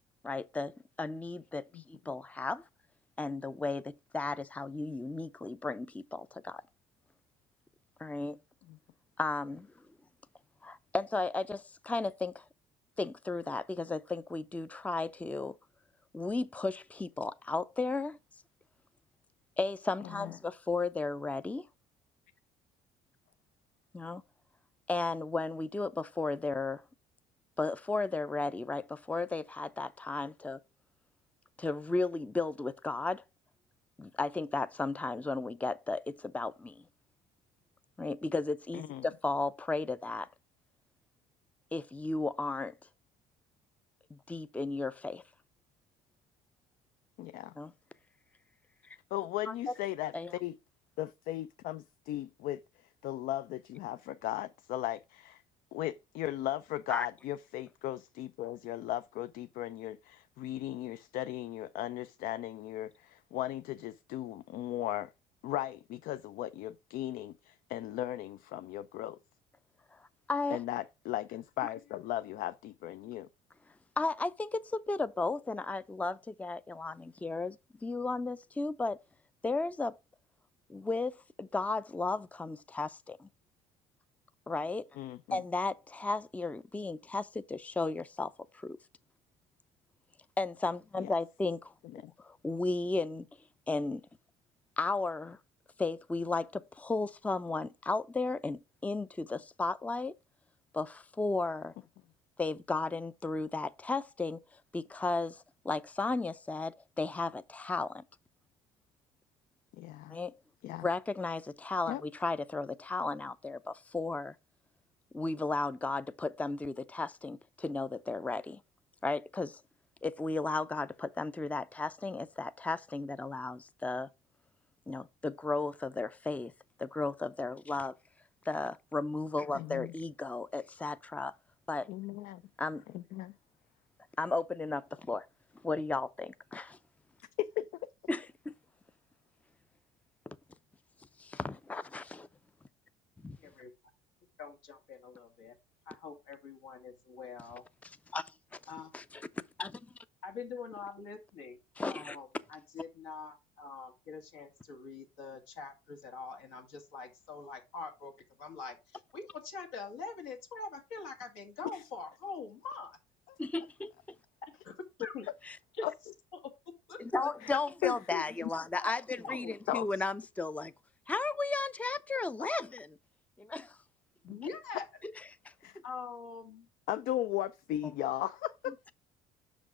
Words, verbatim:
right? The a need that people have, and the way that that is how you uniquely bring people to God, right? Um, and so I, I just kind of think think through that, because I think we do try to, we push people out there, A, sometimes mm-hmm. before they're ready, you know, and when we do it before they're before they're ready, right, before they've had that time to to really build with God, I think that's sometimes when we get the it's about me, right? Because it's easy mm-hmm. to fall prey to that if you aren't deep in your faith. Yeah. You know? But when you say that faith, the faith comes deep with the love that you have for God. So like with your love for God, your faith grows deeper as your love grows deeper, and you're reading, you're studying, you're understanding, you're wanting to just do more right because of what you're gaining and learning from your growth. I, and that like inspires the love you have deeper in you. I, I think it's a bit of both, and I'd love to get Ilan and Kiara's view on this too, but there's a, with God's love comes testing, right? Mm-hmm. And that test, you're being tested to show yourself approved. And sometimes yes. I think we in, in our faith, we like to pull someone out there and into the spotlight before they've gotten through that testing, because like Sonia said, they have a talent. Yeah. Right? Yeah. Recognize a talent. Yep. We try to throw the talent out there before we've allowed God to put them through the testing to know that they're ready, right? Because if we allow God to put them through that testing, it's that testing that allows the, you know, the growth of their faith, the growth of their love, the removal mm-hmm. of their ego, et cetera. But um, mm-hmm. I'm opening up the floor. What do y'all think? Don't jump in a little bit. I hope everyone is well. Um, I've, been, I've been doing a lot of listening. Um, I did not um, get a chance to read the chapters at all, and I'm just like so like heartbroken, because I'm like, we on chapter eleven and twelve. I feel like I've been gone for a whole month. don't don't feel bad, Yolanda. I've been reading too, and I'm still like, how are we on chapter eleven? You know. Yeah. Um, I'm doing warp speed, y'all.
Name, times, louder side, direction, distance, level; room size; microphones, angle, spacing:
voice 1, 0.2-2.6 3.2-6.6 8.0-8.4 9.2-9.7 10.6-12.4 13.0-15.6 16.1-18.2 19.6-21.7 23.9-24.2 24.9-26.8 27.6-30.6 31.6-33.2 34.0-36.8 38.0-40.3 41.7-42.7 44.1-45.2 47.6-47.7 49.5-49.7 50.1-50.3 56.9-57.1 70.3-70.6 74.0-79.0 79.4-80.0 80.7-83.3 84.5-84.9 85.3-88.8 90.4-91.7 92.2-93.3 93.7-94.0 94.8-95.4 95.8-100.2 100.7-101.7 102.4-104.4 104.7-108.0 110.1-110.4 110.8-114.3 115.1-118.6 119.0-119.6 120.0-124.1 124.9-126.5 126.8-128.0 128.5-131.3 131.7-131.9 132.6-132.8 134.2-135.3 135.6-136.8 138.1-138.5 141.2-142.3 143.2-143.4 148.1-148.6 148.9-149.3 149.6-149.8 151.8-152.2 163.4-164.2 165.4-165.6 167.0-170.7 171.1-173.0 173.4-173.8 175.0-175.1 175.4-175.5, left 3 dB, 10° left, 0.5 m, -34 dB
voice 2, 38.7-39.0 47.2-47.5 49.1-50.6 51.0-52.6 53.0-55.4 55.7-65.1 65.4-69.2 70.5-73.3 85.0-85.4 91.0-91.1 92.0-92.1 109.7-110.2 110.6-110.9 111.9-112.0 129.5-129.9 131.9-132.4 132.9-133.3 137.4-137.7 161.7-161.8 165.8-165.9 167.4-167.5 167.8-168.5 169.7-170.0 172.4-172.5 175.6-175.8 176.9-178.7, left 14 dB, 65° left, 0.5 m, -37 dB
voice 3, 144.4-145.5 145.9-147.6 148.7-148.9 150.2-151.6 151.9-158.1 158.4-163.0 164.5-165.3 165.8-165.9 166.3-166.5 166.9-167.0 168.8-168.9 169.2-169.6 174.2-174.9 175.8-176.7, left 5 dB, 80° left, 2.0 m, -44 dB
6.0 x 5.1 x 4.8 m
supercardioid pair, 75°, 16 cm